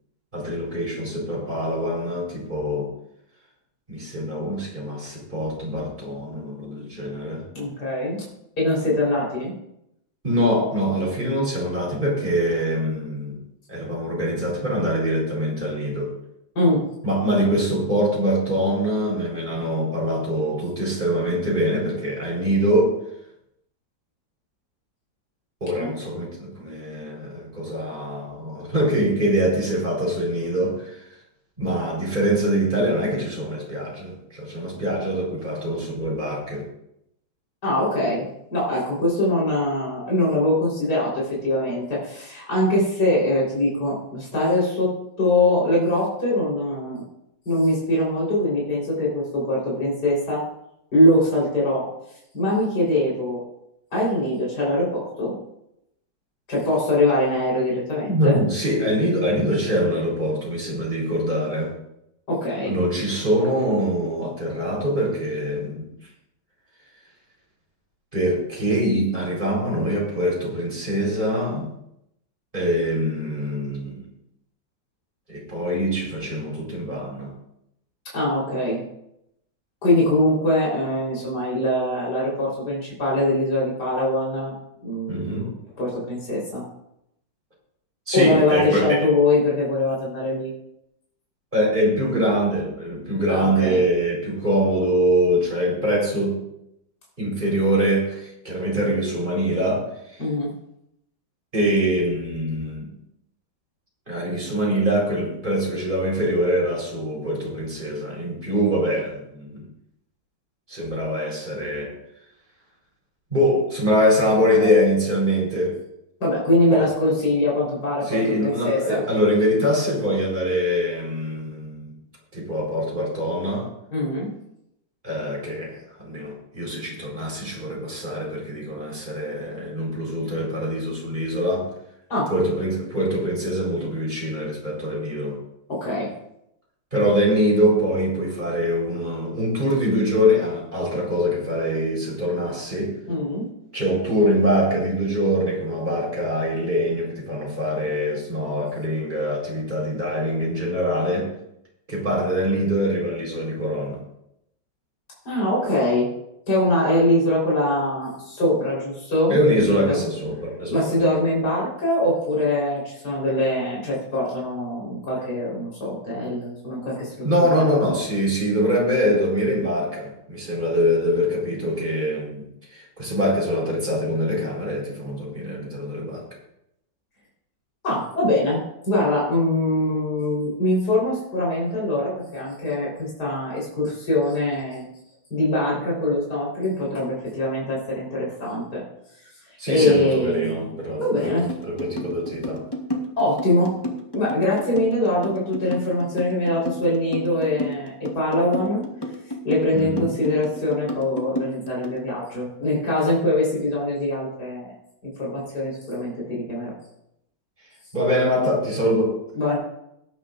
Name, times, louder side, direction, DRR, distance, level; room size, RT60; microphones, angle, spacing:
voice 1, 0.3-2.9 3.9-7.4 10.2-13.4 13.7-16.1 17.0-23.0 25.6-31.0 31.6-36.6 58.1-61.7 62.7-65.9 68.1-71.7 72.5-74.0 75.3-77.3 85.1-85.5 88.1-89.1 91.5-96.4 97.2-99.8 100.1-100.2 101.5-102.9 104.1-109.7 110.7-111.9 113.3-115.7 116.7-116.9 118.1-121.9 122.3-123.7 125.0-131.7 132.3-135.4 136.9-142.9 143.7-151.3 151.9-154.0 159.3-160.9 167.2-176.2 189.6-192.6 199.7-200.1 207.9-209.2, equal, 25° right, -3 dB, 4.3 m, -23 dB
voice 2, 7.5-8.2 8.6-9.5 16.6-16.9 25.8-25.9 37.6-47.0 47.5-50.5 50.9-51.9 52.3-53.4 53.9-55.4 56.5-58.5 62.3-62.7 78.1-78.8 79.8-84.5 84.8-85.5 85.8-86.6 88.1-90.5 93.3-93.8 100.2-100.5 114.6-114.7 116.2-119.0 123.9-124.3 132.1-132.3 135.7-136.1 143.1-143.5 155.2-156.1 156.5-160.0 160.7-167.6 177.8-184.9 185.3-188.8 189.7-191.5 193.2-193.7 194.1-198.8 199.4-204.7 205.0-206.7 209.3-209.6, left 1 dB, 55° left, -5 dB, 4.6 m, -23 dB
sound 1, 191.5-202.0, left 1 dB, 15° left, 1.1 m, -31 dB
18.5 x 10.0 x 2.5 m, 0.80 s
omnidirectional pair, 2.1 m